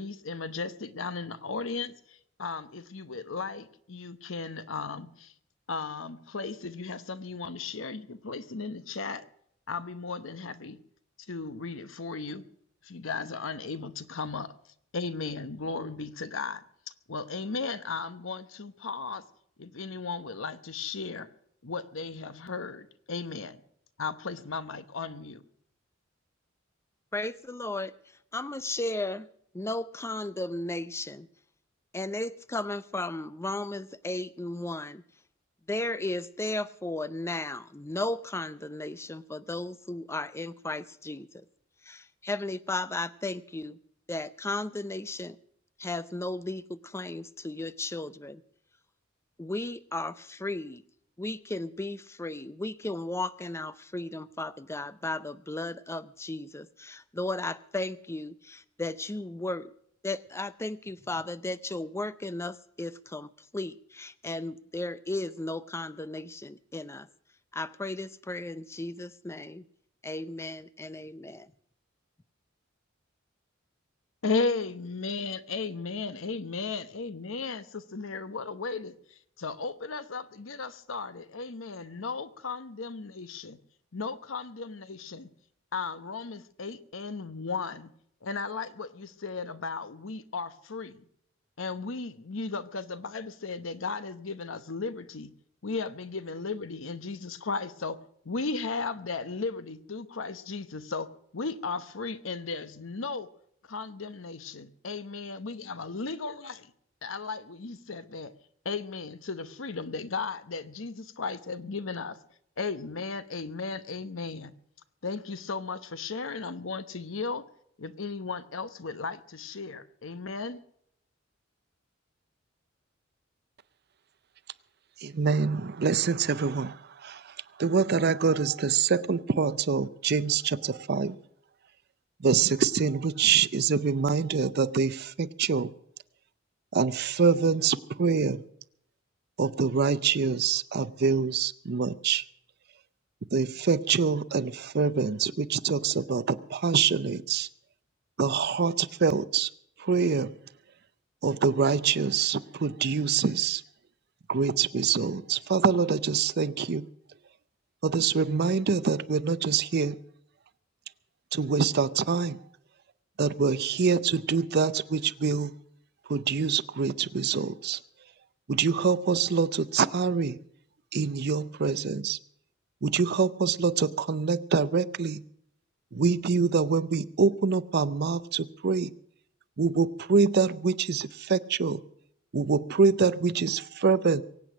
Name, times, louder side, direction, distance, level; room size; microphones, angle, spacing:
voice 1, 0.0-5.3 5.7-9.2 9.7-10.8 11.3-12.4 12.8-14.5 14.9-16.6 17.1-19.2 19.6-21.3 21.6-23.6 24.0-25.4 74.2-78.9 79.4-83.6 83.9-85.3 85.7-87.9 88.2-91.0 91.6-95.3 95.6-98.0 98.2-103.3 103.7-106.7 107.0-108.3 108.6-112.2 112.6-114.5 115.0-117.4 117.8-120.6, left 4 dB, 85° left, 1.0 m, -35 dB
voice 2, 27.1-27.9 28.3-29.3 29.5-31.3 31.9-35.0 35.7-41.5 41.8-43.8 44.1-45.4 45.8-48.4 49.4-50.8 51.2-59.7 60.0-67.1 67.5-69.6 70.0-71.5, left 2 dB, 15° left, 0.5 m, -35 dB
voice 3, 125.0-126.8 127.0-127.3 127.6-131.2 132.2-135.7 136.7-138.4 139.4-142.2 143.3-147.5 148.2-149.5 149.8-150.3 151.2-153.6 154.3-156.9 157.8-160.0 161.3-162.4 163.2-165.5 166.1-167.8 168.5-170.4 170.9-172.2 172.8-175.2 175.9-178.9 179.6-181.8 182.3-184.2, right 5 dB, 55° right, 0.6 m, -25 dB
23.5 x 8.6 x 6.2 m
head